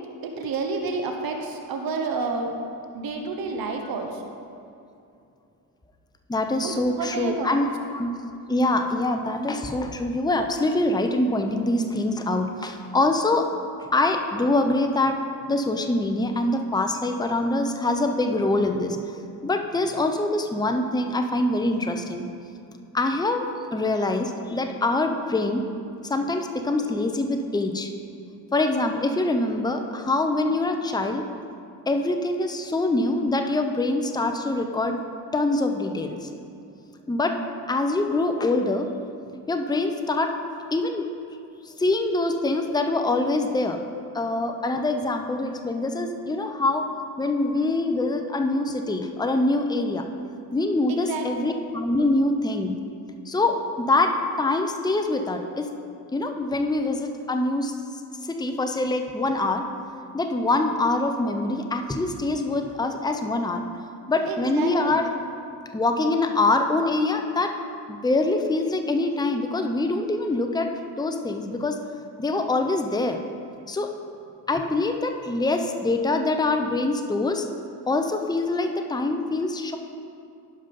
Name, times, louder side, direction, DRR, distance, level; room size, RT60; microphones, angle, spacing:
voice 1, 0.2-2.5 2.9-4.3 6.6-7.6 50.9-51.5 64.2-65.1, right 3 dB, 60° right, 3 dB, 1.1 m, -30 dB
voice 2, 6.3-7.7 7.9-8.1 8.5-13.5 13.9-15.2 15.5-19.0 19.4-22.2 22.9-23.5 23.7-25.6 26.0-27.9 28.5-31.3 31.9-35.0 35.3-36.3 37.1-37.4 37.7-38.9 39.5-40.3 40.7-41.1 41.6-43.8 44.1-46.9 47.2-50.0 50.5-52.8 53.3-55.7 56.1-57.8 58.3-59.6 60.1-63.6 64.1-65.1 65.7-67.5 67.9-71.8 72.2-73.2 73.7-73.9 74.5-77.4 77.9-79.8, left 2 dB, 10° left, 5 dB, 0.7 m, -24 dB
11.0 x 5.4 x 5.3 m, 2.5 s
supercardioid pair, 75°, 40 cm